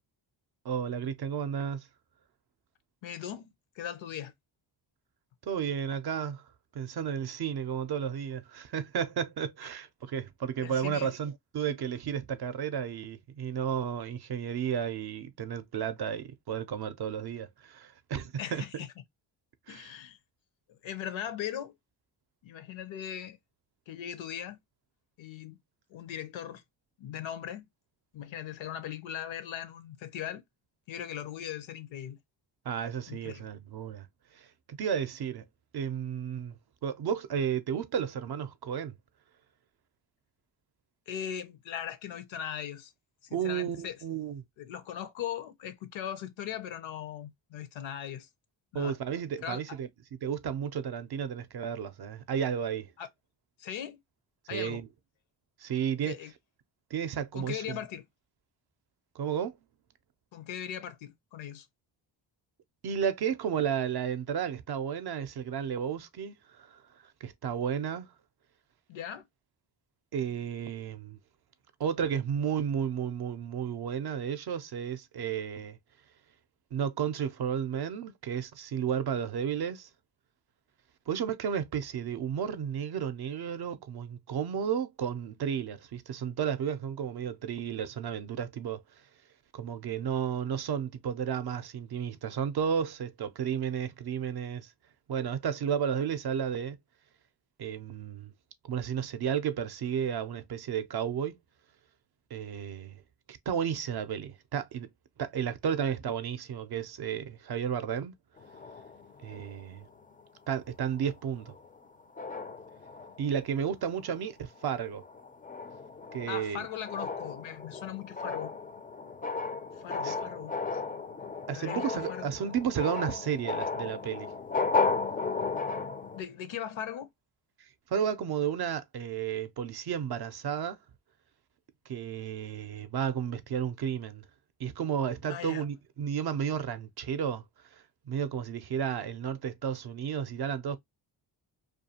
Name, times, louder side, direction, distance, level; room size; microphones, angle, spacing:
voice 1, 0.6-1.9 5.5-6.4 6.7-18.6 19.7-20.0 32.7-34.1 34.4-35.4 35.7-39.0 43.3-44.4 48.7-49.9 50.2-52.9 54.5-54.9 55.6-56.1 56.9-57.8 59.2-59.5 62.8-66.8 67.2-68.1 70.1-71.2 71.8-75.8 76.7-79.9 81.1-88.8 89.5-94.7 95.1-96.8 97.6-98.3 98.6-101.4 102.3-103.0 103.3-104.9 105.2-108.1 109.2-109.9 110.5-111.5 113.2-115.0 116.1-116.6 120.0-120.2 121.5-124.3 127.9-130.8 131.9-134.3 134.6-137.4 137.7-140.8, right 8 dB, 55° right, 0.5 m, -33 dB
voice 2, 3.0-4.3 9.6-9.7 10.6-11.1 18.4-18.9 19.7-20.2 20.7-21.7 22.4-23.4 23.9-24.6 25.2-25.6 25.9-26.6 27.0-27.7 28.1-30.4 30.9-32.2 33.1-33.5 41.1-42.9 43.2-44.0 44.6-48.3 48.7-49.0 49.4-49.6 53.0-53.1 53.6-54.0 54.5-54.8 56.0-56.3 57.3-58.1 60.3-61.7 68.9-69.3 116.3-118.5 119.7-120.8 121.5-122.3 126.2-127.1 135.3-135.6, left 10 dB, 70° left, 0.6 m, -39 dB
sound 1, 108.4-110.2 110.9-111.1 111.4-111.8 112.2-113.4 113.9-114.2 114.6-126.2, left 4 dB, 20° left, 0.3 m, -35 dB
2.4 x 2.3 x 2.7 m
cardioid pair, 60°, 49 cm